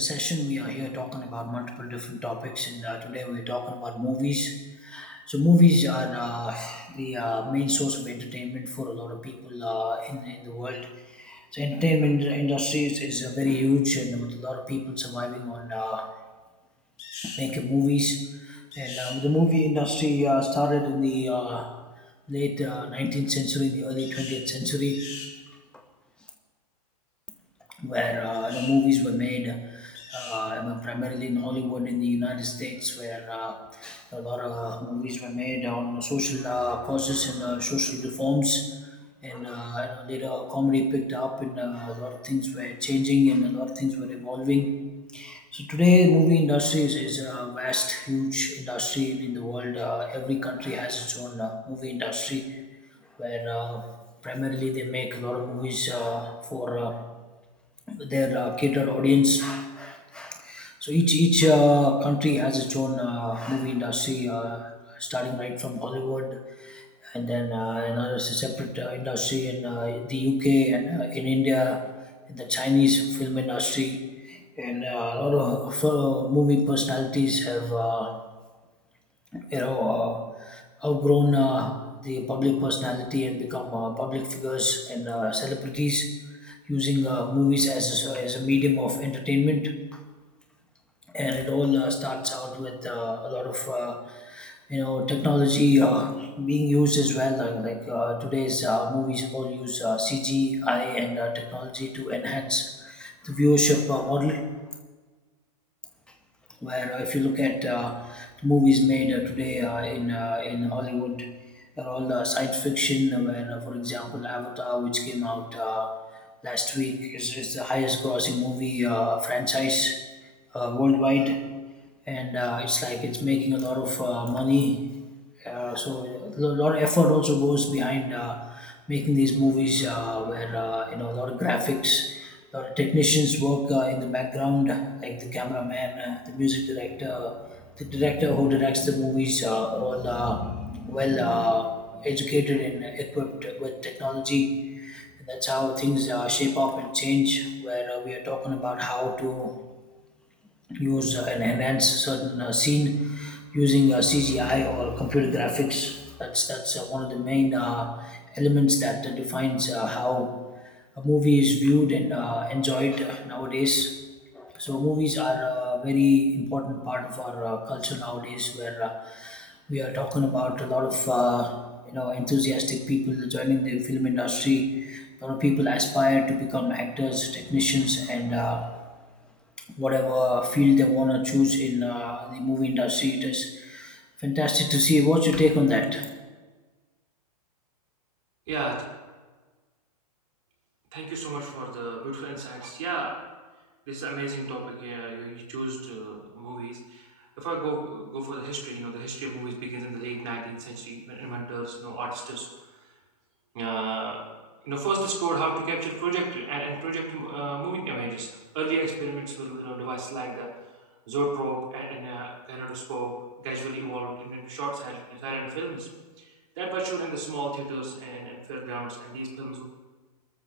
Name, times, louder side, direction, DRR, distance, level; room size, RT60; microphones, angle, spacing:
voice 1, 0.0-4.5 4.8-10.9 11.2-16.1 17.2-21.7 22.3-25.0 27.8-38.7 39.2-44.7 45.1-52.6 53.2-53.8 54.2-57.0 57.9-71.8 72.3-74.0 74.3-78.1 79.3-81.8 82.0-86.1 86.4-90.0 91.1-104.4 106.6-111.3 111.8-115.9 116.4-120.0 120.5-121.5 122.1-124.8 125.4-137.4 137.8-149.6 150.7-160.3 161.0-163.9 164.4-171.6 171.9-178.7 179.8-186.1, left 2 dB, 5° left, 3 dB, 1.9 m, -26 dB
sound 1, 17.0-17.5 18.7-19.2 24.0-24.5 24.9-25.3 28.3-28.8 29.9-30.5, left 6 dB, 30° left, 2.7 m, -38 dB
voice 2, 190.9-193.2 193.9-202.9 203.5-204.3 204.6-210.5 210.7-213.1 213.4-215.9 216.2-219.6, right 3 dB, 50° right, -2 dB, 5.3 m, -32 dB
23.5 x 13.5 x 3.2 m, 1.3 s
figure-of-eight pair, 110°, 21 cm